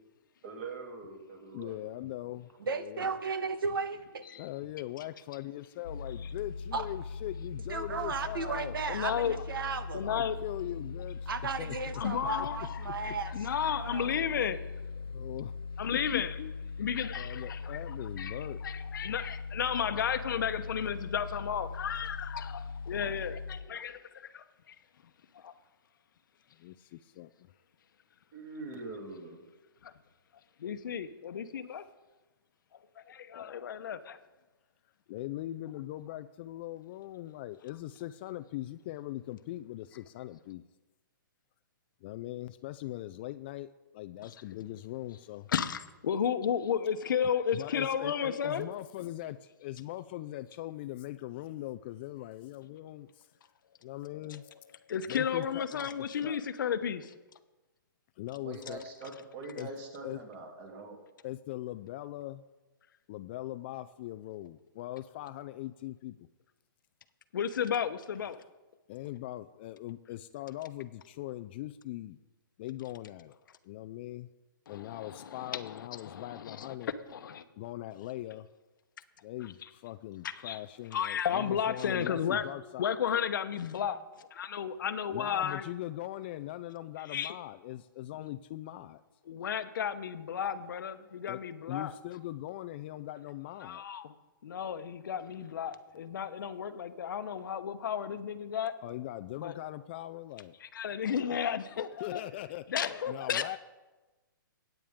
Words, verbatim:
Yeah, I know. They still getting into it? Hell yeah, wax fighting yourself like, bitch, you oh. ain't shit, you still going, I'll be right back. I'm in the shower. I'll kill you, bitch. I gotta get something, I'll wash my ass. No, I'm leaving. Oh. I'm leaving. Because no, no, my guy coming back in twenty minutes to drop something off. Yeah, yeah. Let me see something. D C, oh, D C left? Oh, everybody left. They leaving to go back to the little room. Like, it's a six hundred piece. You can't really compete with a six hundred piece. You know what I mean? Especially when it's late night. Like, that's the biggest room, so. Well, who, who, who it's kiddo, it's kiddo it's, room or something? It's motherfuckers that, it's motherfuckers that told me to make a room, though, because they're like, yo, we don't, you know what I mean? It's kiddo room or something? What you mean six hundred piece? No, it's the, what are you guys talking about? I know. It's the Labella, Labella Mafia room. Well, it's five hundred eighteen people. What is it about? What's it about? It ain't about, it, it started off with Detroit and Drewski, they going at it, you know what I mean? And now it's Spiral, now it's back one hundred, going at Leia. They fucking crashing. Oh, yeah, like, I'm blocked in because Wack one hundred got me blocked. And I know I know why. Nah, but you could go in there, none of them got a mod. It's, it's only two mods. Wack got me blocked, brother. He got but me blocked. You still could go in there, he don't got no mod. No, no, he got me blocked. It's not, it don't work like that. I don't know how, what power this nigga got. Oh, he got a different kind of power? Like, he got a nigga mad. No, Wack.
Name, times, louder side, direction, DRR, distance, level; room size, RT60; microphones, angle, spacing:
voice 1, 0.4-1.9 28.3-29.4 58.4-61.0, right 3 dB, 35° right, 1 dB, 2.9 m, -43 dB
voice 2, 1.5-3.1 4.4-8.8 9.3-9.5 10.0-11.3 11.6-12.0 12.4-12.5 12.8-13.1 15.1-15.5 15.9-16.5 17.2-18.6 26.6-27.3 35.1-40.6 42.0-45.5 47.5-53.3 53.8-54.5 55.1-56.4 58.2-58.8 59.6-59.7 60.0-60.2 61.2-62.4 63.1-66.3 68.9-72.2 72.6-73.4 73.6-74.3 74.7-76.9 77.5-78.5 79.2-82.8 85.1-89.0 91.3-91.4 91.7-93.8 98.8-100.6 102.0-102.6 103.1-103.6, left 15 dB, 30° left, 12 dB, 0.3 m, -41 dB
voice 3, 2.6-4.2 6.7-6.9 7.7-10.0 11.3-13.3 13.8-14.1, right 4 dB, 80° right, 10 dB, 1.2 m, -35 dB
sound 1, 5.8-23.6, left 4 dB, 85° left, 1.5 m, -40 dB
voice 4, 8.9-9.4 9.9-10.4 12.0-14.6 15.8-16.3 16.8-24.7 25.3-25.5 29.8-29.9 30.6-31.8 32.7-34.2 44.2-44.3 45.5-48.7 54.1-57.1 67.3-68.4 74.7-77.4 80.2-80.6 80.9-82.5 82.8-85.7 87.1-87.3 88.2-88.3 89.3-91.9 93.6-94.1 94.4-98.7 99.4-99.5 100.6-102.2 102.7-103.6, left 8 dB, 65° left, 10 dB, 0.9 m, -33 dB
22.5 x 9.1 x 3.6 m, 1.2 s
hypercardioid pair, 155°, 12 cm